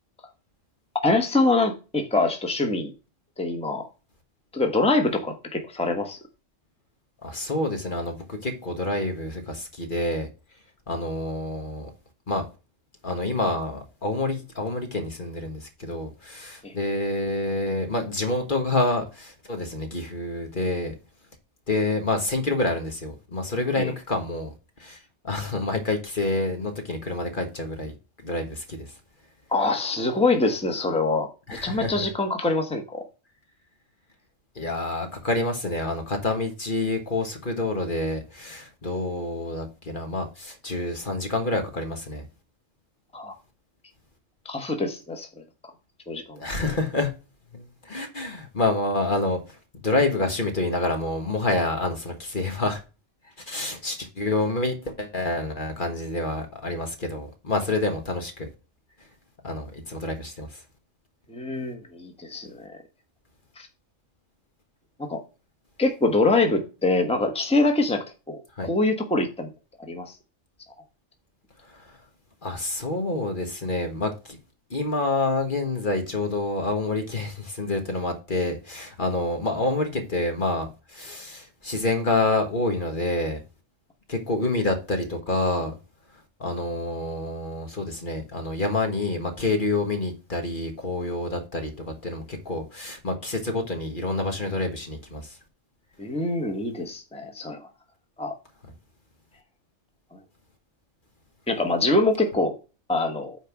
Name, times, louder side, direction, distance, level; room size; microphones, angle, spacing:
voice 1, 1.0-2.9 3.4-3.8 4.5-6.2 16.6-16.7 23.7-23.9 29.5-31.3 31.6-33.0 43.1-43.3 44.4-45.3 46.1-46.7 61.3-62.7 63.6-63.7 65.0-65.2 65.8-69.5 69.8-70.1 96.0-97.6 98.2-98.3 101.5-102.5 102.9-103.4, left 2 dB, 5° left, 1.3 m, -24 dB
voice 2, 7.2-10.3 10.9-11.9 12.3-12.4 13.0-20.9 21.7-24.5 24.8-27.9 28.2-28.9 31.5-32.1 34.5-42.3 46.4-47.1 47.5-49.6 49.8-52.8 53.5-58.5 59.4-60.6 68.6-68.7 71.7-72.0 72.4-74.4 74.7-83.4 84.1-85.7 86.4-95.4, left 2 dB, 40° left, 1.6 m, -28 dB
9.1 x 3.9 x 5.9 m
omnidirectional pair, 1.3 m